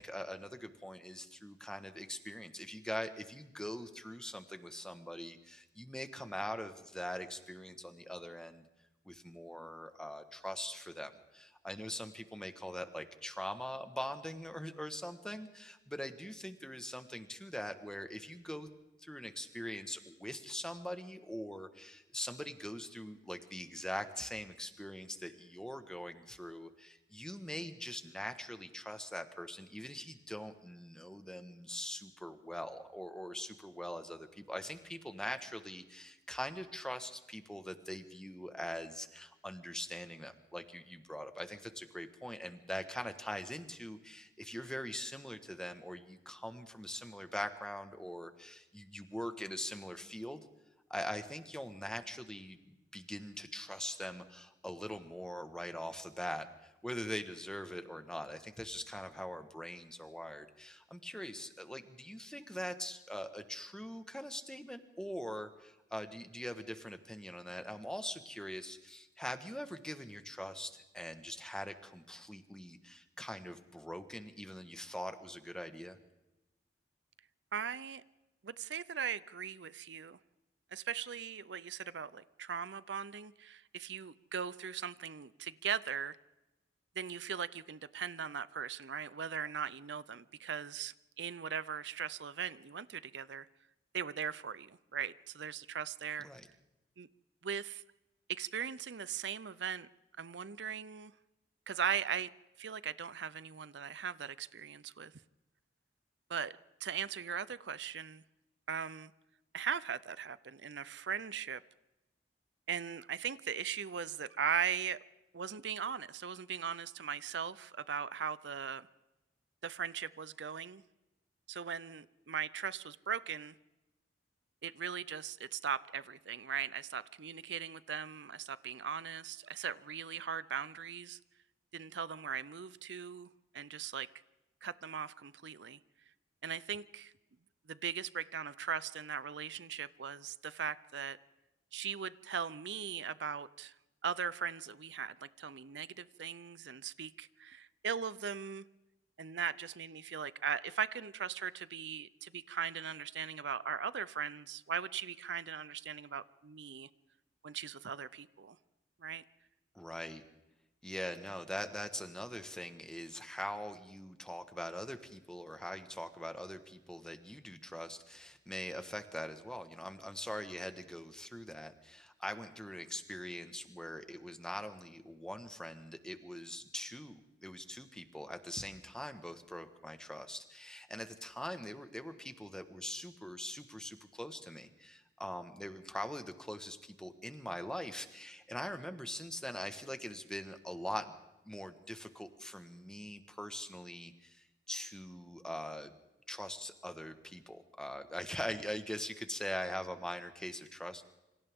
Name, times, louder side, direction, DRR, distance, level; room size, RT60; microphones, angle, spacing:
voice 1, 0.0-8.6 9.0-18.7 19.0-50.4 50.9-76.0 96.2-96.5 159.7-160.2 160.8-191.1 191.4-195.9 196.3-201.0, equal, 5° left, 8 dB, 1.4 m, -43 dB
voice 2, 77.5-78.0 78.4-80.2 80.7-86.2 87.0-93.5 93.9-96.3 97.0-97.1 97.4-97.8 98.3-99.9 100.2-101.1 101.7-102.3 102.6-105.1 106.3-108.2 108.7-109.1 109.5-111.6 112.7-115.0 115.3-118.9 119.6-120.8 121.5-123.5 124.6-131.2 131.7-133.3 133.5-134.1 134.6-135.8 136.4-137.1 137.7-141.2 141.7-143.7 144.0-148.6 149.2-156.9 157.4-158.6 159.0-159.2, right 7 dB, 85° right, 17 dB, 0.6 m, -39 dB
28.0 x 25.5 x 3.7 m, 0.97 s
head